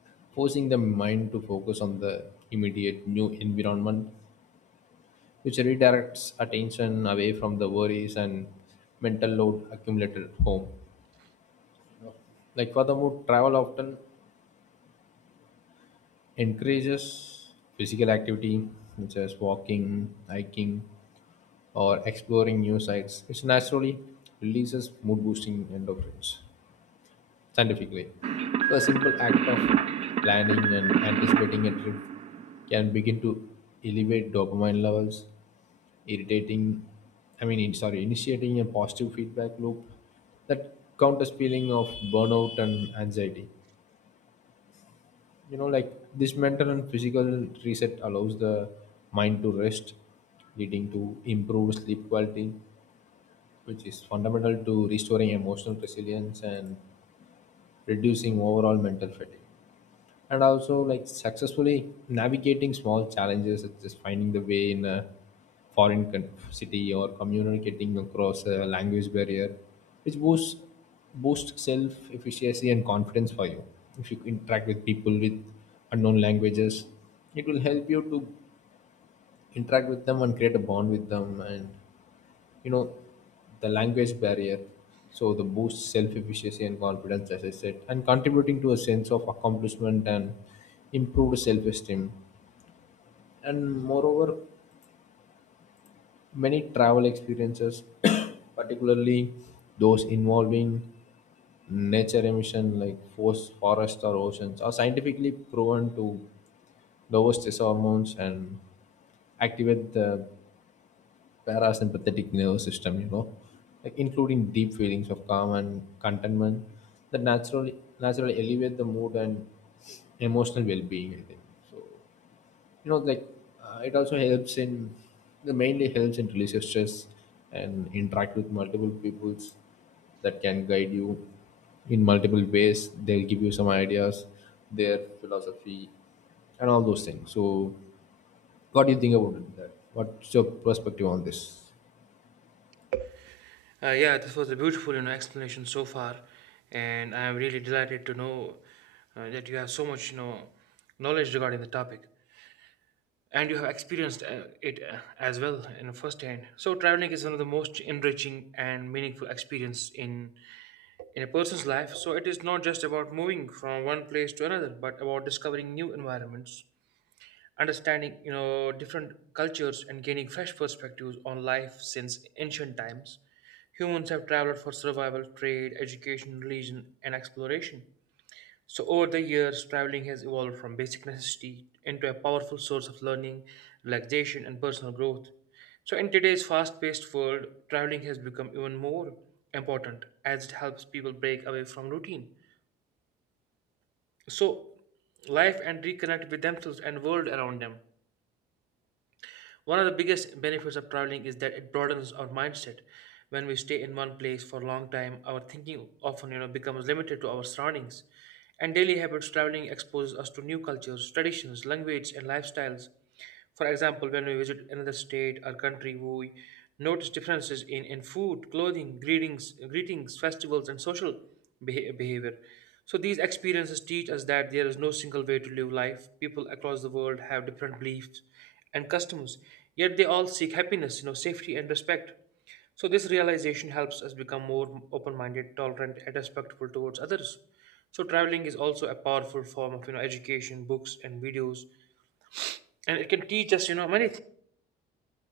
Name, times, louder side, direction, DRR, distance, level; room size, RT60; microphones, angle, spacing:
voice 1, 0.4-4.1 5.4-8.5 9.0-10.7 12.0-12.1 12.6-14.0 16.4-17.5 17.8-20.8 21.7-24.0 24.4-26.4 27.5-28.1 28.7-29.7 30.2-32.0 32.7-33.4 33.8-35.2 36.1-36.9 37.4-39.8 40.5-40.6 41.0-43.5 45.5-45.9 46.1-48.7 49.1-49.8 50.6-52.6 53.7-56.8 57.9-59.3 60.3-65.0 65.8-69.5 70.1-70.7 71.1-73.6 74.0-75.4 75.9-76.9 77.3-78.3 79.5-81.7 82.6-82.9 83.6-84.6 85.1-90.3 90.9-92.1 93.4-94.4 96.3-99.3 99.8-100.8 101.7-106.2 107.1-108.6 109.4-110.3 111.5-113.3 113.8-116.6 117.1-117.7 118.0-119.4 119.8-121.2 121.7-121.9 122.8-123.2 123.6-124.9 125.4-127.1 127.5-129.5 130.2-131.2 131.8-134.2 134.7-135.9 136.6-137.7 138.7-141.6, left 8 dB, 45° left, 14 dB, 0.6 m, -27 dB
sound 1, 28.2-32.7, right 9 dB, 35° right, 0.4 m, -26 dB
voice 2, 142.9-150.5 151.0-152.0 152.3-152.7 153.3-166.6 167.2-173.2 173.4-177.8 178.3-185.2 185.6-189.1 189.5-190.0 190.2-192.2 194.3-194.6 195.2-197.8 199.2-212.9 213.2-221.2 221.6-228.1 228.3-232.0 232.5-237.4 237.6-241.6 242.3-244.2, right 13 dB, 85° right, 10 dB, 0.6 m, -31 dB
12.0 x 7.9 x 4.3 m, 0.62 s
cardioid pair, 110°, 17 cm